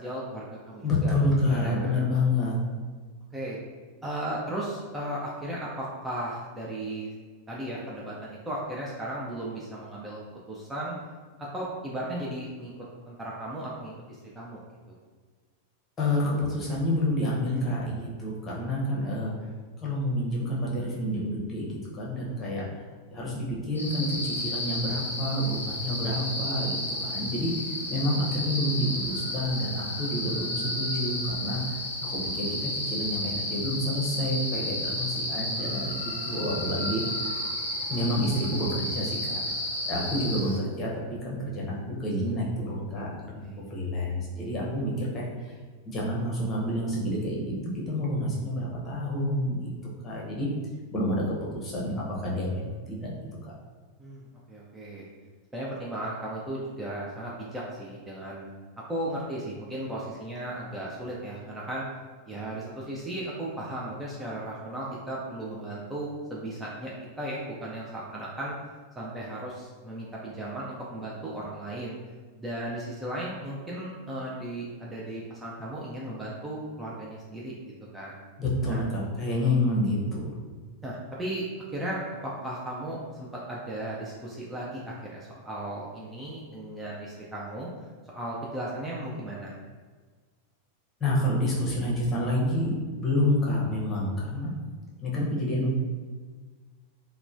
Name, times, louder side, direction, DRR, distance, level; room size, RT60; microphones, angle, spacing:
voice 1, 0.0-1.1 1.4-2.0 3.3-3.6 4.0-7.1 7.5-10.2 10.5-11.0 11.4-12.7 13.1-14.6 22.4-22.5 43.4-43.6 54.0-55.1 55.5-58.5 58.9-61.8 62.3-68.5 69.0-72.0 72.4-78.2 78.7-78.8 80.8-81.4 81.7-87.7 88.1-89.5, right 1 dB, 10° right, -5 dB, 0.4 m, -36 dB
voice 2, 0.8-2.6 16.0-19.3 19.8-22.7 23.1-31.6 32.0-37.0 37.9-39.4 39.8-40.9 41.2-45.5 45.8-47.5 47.9-49.7 50.0-50.5 50.9-53.5 78.4-80.3 91.0-94.5 95.0-95.7, left 1 dB, 25° left, -5 dB, 0.7 m, -28 dB
Atmosphere with crickets and dogs at night (rural land), 23.8-40.6, left 1 dB, 85° left, 0.5 m, -32 dB
2.9 x 2.1 x 2.5 m, 1.5 s
figure-of-eight pair, 90°, 0 cm